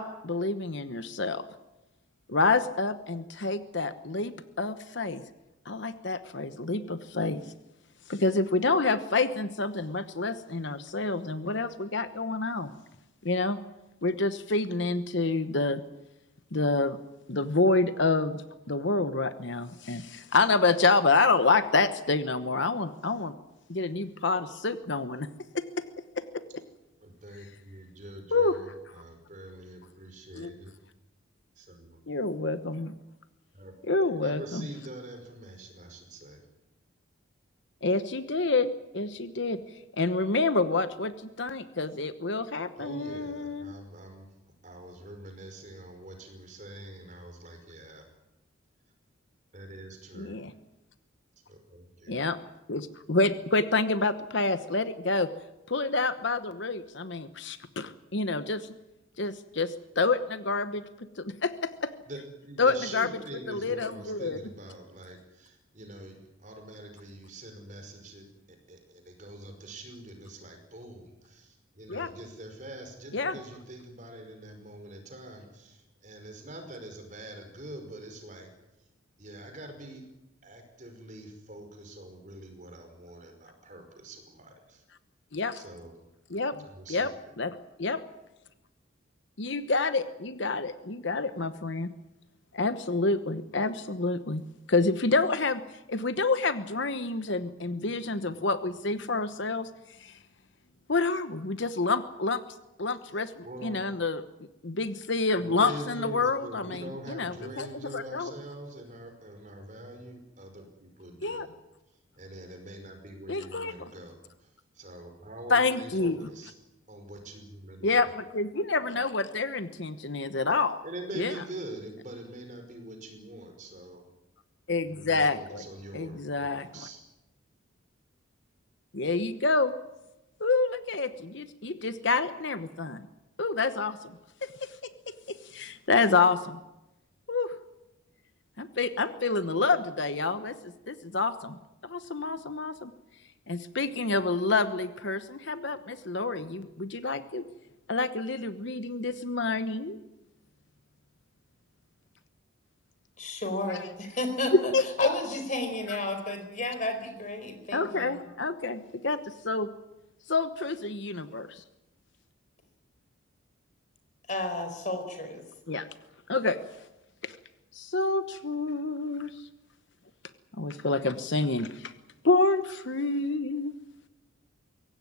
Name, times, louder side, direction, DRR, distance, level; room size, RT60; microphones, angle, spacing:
voice 1, 0.0-1.4 2.3-5.2 5.6-7.4 8.1-12.7 13.2-13.6 14.0-15.8 16.5-17.0 17.3-23.3 23.7-25.3 25.5-25.8 26.2-26.4 28.3-28.6 30.3-30.5 32.1-32.9 33.9-34.7 37.8-39.6 39.9-43.7 50.1-50.5 52.1-52.4 52.7-55.3 55.7-58.7 59.2-60.8 61.2-61.9 62.6-63.1 63.5-64.4 71.9-72.1 73.1-73.4 85.3-85.6 86.3-86.6 86.9-87.1 87.4-88.0 89.4-91.9 92.5-94.4 94.7-95.6 95.9-99.7 100.0-100.1 100.9-102.4 102.8-104.2 104.6-108.3 111.2-111.5 113.3-113.7 115.5-116.2 117.8-120.8 121.2-121.3 124.7-125.6 125.9-126.7 128.9-129.7 130.4-133.1 133.4-134.7 135.1-136.6 137.3-137.5 138.6-141.6 141.8-142.9 143.5-147.4 147.9-150.0 153.7-153.8 154.5-155.1 157.7-159.2 159.4-159.7 160.3-161.6 165.7-165.9 166.3-166.6 167.2-167.3 167.7-169.3 170.6-171.9 172.2-173.7, left 3 dB, 60° left, 11 dB, 1.1 m, -28 dB
voice 2, 27.0-30.7 31.6-32.0 33.5-33.7 34.0-36.4 42.8-48.0 49.5-50.4 51.5-52.1 62.1-62.2 62.4-78.5 79.2-80.0 80.4-84.8 85.5-85.9 86.6-87.3 103.4-103.8 105.4-111.5 112.2-114.5 114.8-116.6 116.9-118.0 120.8-124.0 124.9-127.0, right 1 dB, 40° right, 5 dB, 5.3 m, -44 dB
voice 3, 153.2-154.7 155.0-158.2 164.3-165.4, left 2 dB, 40° left, 7 dB, 4.5 m, -32 dB
23.5 x 16.5 x 9.6 m, 0.95 s
head